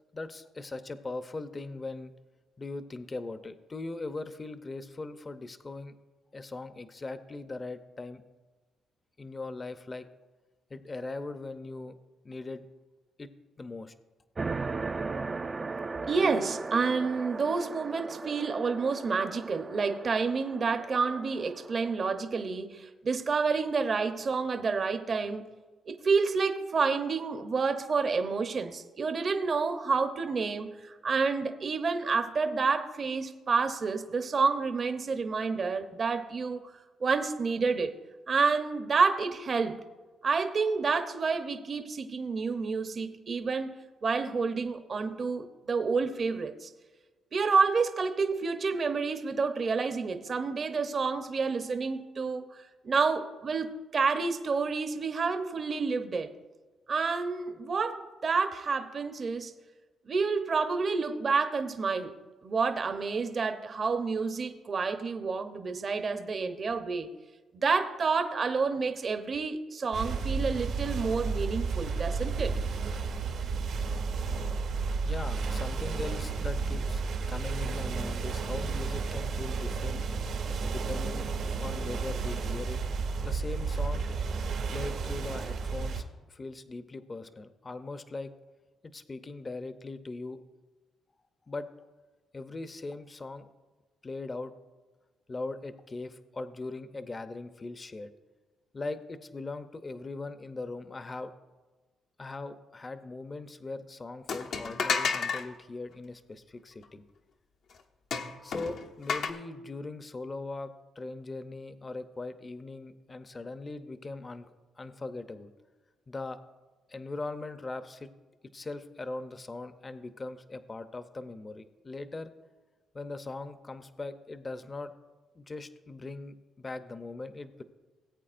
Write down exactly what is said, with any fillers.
That's a, such a powerful thing when do you think about it? Do you ever feel graceful for discovering a song exactly the right time in your life, like it arrived when you needed it the most? Yes, and those moments feel almost magical, like timing that can't be explained logically, discovering the right song at the right time. It feels like finding words for emotions you didn't know how to name, and even after that phase passes, the song remains a reminder that you once needed it and that it helped. I think that's why we keep seeking new music even while holding on to the old favorites. We are always collecting future memories without realizing it. Someday, the songs we are listening to now will carry stories we haven't fully lived it. And what that happens is we will probably look back and smile. What amazed at how music quietly walked beside us the entire way. That thought alone makes every song feel a little more meaningful, doesn't it? Yeah, something else that keeps coming in my mind is how music can feel different depending on whether we hear it. The same song played through the headphones feels deeply personal, almost like it's speaking directly to you, but every same song played out loud at cave or during a gathering feels shared, like it's belonged to everyone in the room. I have I have had moments where song felt ordinary until it heard in a specific setting. So maybe during solo walk, train journey, or a quiet evening, and suddenly it became un- unforgettable. The environment wraps it itself around the sound and becomes a part of the memory. Later, when the song comes back, it does not just bring back the moment; it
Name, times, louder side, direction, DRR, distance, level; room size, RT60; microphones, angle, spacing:
voice 1, 0.1-2.1 2.6-5.9 6.3-8.2 9.2-10.1 10.7-11.9 12.2-12.7 13.2-13.3 13.6-13.9 75.0-77.0 77.3-80.1 80.7-81.3 81.6-82.8 83.2-84.1 84.7-88.3 88.9-90.4 91.5-91.7 92.3-93.4 94.0-94.5 95.3-98.1 98.7-101.3 102.2-107.0 108.4-114.5 114.8-115.5 116.1-116.4 116.9-118.1 118.5-122.3 122.9-124.9 125.3-127.6, left 3 dB, 30° left, 10 dB, 0.6 m, -40 dB
sound 1, 14.4-22.0, right 4 dB, 30° right, 0.4 m, -38 dB
voice 2, 16.1-25.4 25.9-36.7 37.0-37.9 38.3-39.8 40.2-43.7 44.0-46.7 47.3-56.3 56.9-59.5 60.1-62.2 62.4-67.1 67.5-72.5, right 4 dB, 45° right, 7 dB, 0.8 m, -29 dB
sound 2, 69.9-86.0, right 4 dB, 80° right, 1.4 m, -32 dB
sound 3, 104.3-105.5 108.1-109.3, left 5 dB, 70° left, 0.9 m, -31 dB
18.5 x 8.4 x 2.5 m, 1.3 s
cardioid pair, 90°, 0 cm